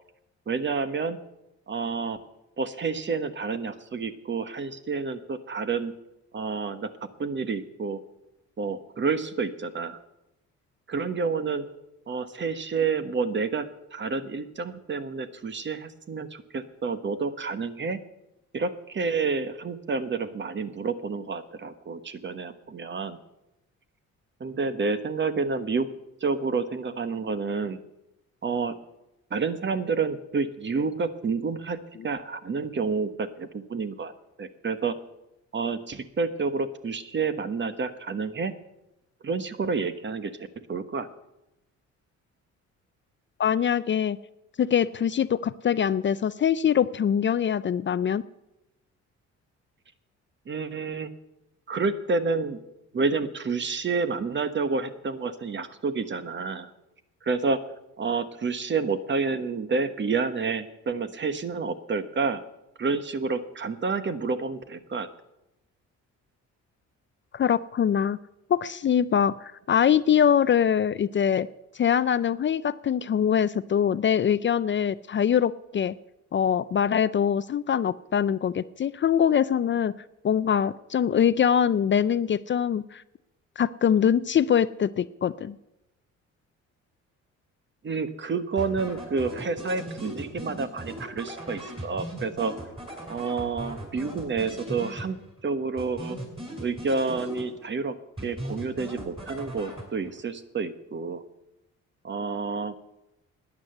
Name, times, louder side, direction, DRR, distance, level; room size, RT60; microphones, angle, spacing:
voice 1, 0.5-1.2 1.7-2.2 2.6-5.9 6.3-6.9 7.2-8.0 8.6-10.0 10.9-11.6 12.1-18.0 18.5-23.2 24.4-25.9 26.2-27.8 28.4-28.7 29.3-34.1 34.4-34.9 35.5-38.5 39.2-41.1 50.5-51.1 51.7-52.6 52.9-56.7 57.2-57.6 58.0-62.4 62.8-65.1 87.8-92.5 93.1-96.2 96.6-97.9 98.2-101.2 102.0-102.7, right 4 dB, 40° right, 11 dB, 1.3 m, -29 dB
voice 2, 43.4-44.2 44.6-48.2 67.3-68.2 68.5-71.5 71.7-75.9 76.3-79.9 80.2-83.0 83.6-85.6, left 8 dB, 40° left, 15 dB, 0.5 m, -23 dB
sound 1, 88.6-95.4 95.8-97.8 98.2-100.2, right 1 dB, 15° right, 5.9 m, -39 dB
12.5 x 9.7 x 7.9 m, 0.92 s
cardioid pair, 90°, 30 cm